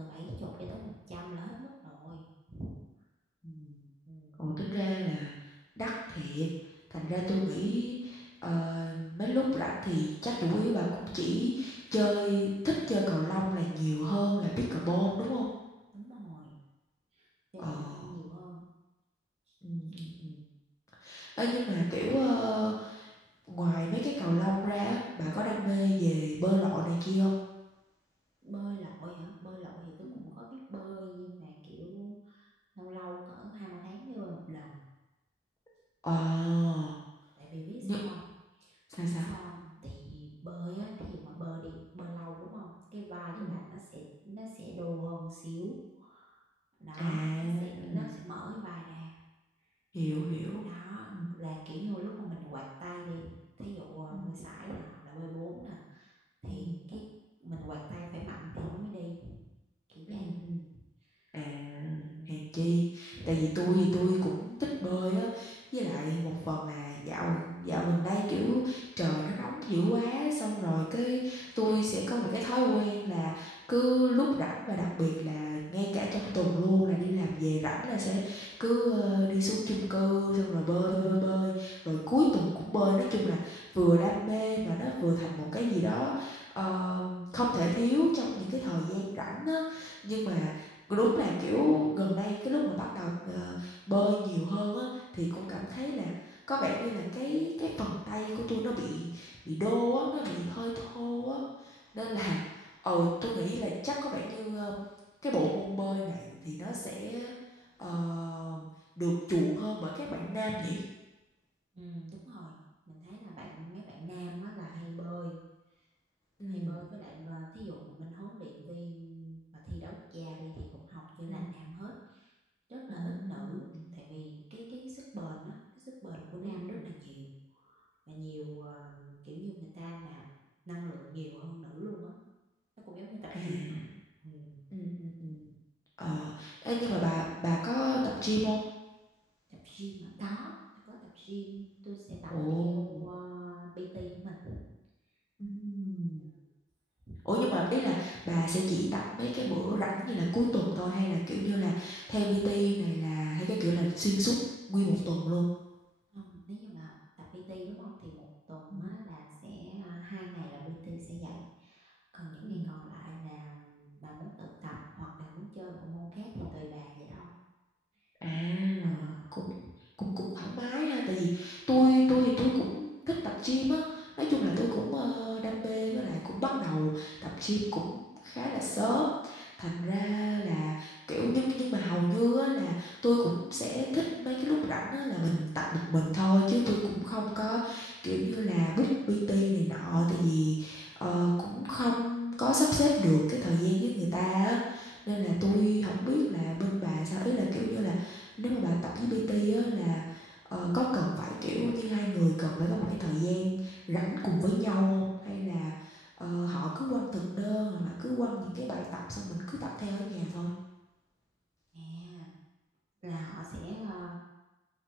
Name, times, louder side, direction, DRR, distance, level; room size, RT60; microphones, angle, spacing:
voice 1, 0.0-2.7 4.1-4.5 15.9-16.6 17.2-17.3 17.5-18.7 19.9-20.1 28.4-32.5 32.8-34.8 37.4-38.2 38.6-46.4 46.8-49.2 50.6-53.3 53.6-56.2 56.4-57.0 57.4-59.3 59.9-60.4 62.0-62.6 63.1-63.5 111.7-112.6 112.9-115.4 116.5-122.3 122.7-123.7 123.9-127.3 127.6-130.2 130.7-132.3 132.8-134.0 134.2-134.6 139.5-142.3 142.6-144.6 146.2-146.5 147.1-147.2 156.1-167.3 168.8-169.7 211.7-212.3 213.0-214.2, right 1 dB, 35° right, -3 dB, 0.6 m, -44 dB
voice 2, 3.4-3.8 4.4-5.3 5.8-6.5 6.9-15.5 17.6-18.1 19.6-20.4 21.0-23.1 23.5-27.3 30.0-30.2 36.0-37.0 37.8-38.0 39.0-39.3 43.3-43.5 47.0-48.2 49.9-50.6 51.1-51.3 54.1-54.4 56.5-56.8 60.1-60.6 61.3-102.4 102.8-104.7 105.2-107.3 107.8-108.7 109.0-110.8 116.4-116.8 121.3-121.4 122.9-123.9 126.4-126.6 133.3-133.8 134.7-135.5 136.0-138.6 142.3-143.0 145.4-146.3 147.2-154.4 154.7-155.5 158.7-158.8 162.4-162.7 168.2-169.5 170.0-173.1 173.4-210.5, equal, 20° left, -4 dB, 0.4 m, -31 dB
3.2 x 2.1 x 2.8 m, 1.0 s
head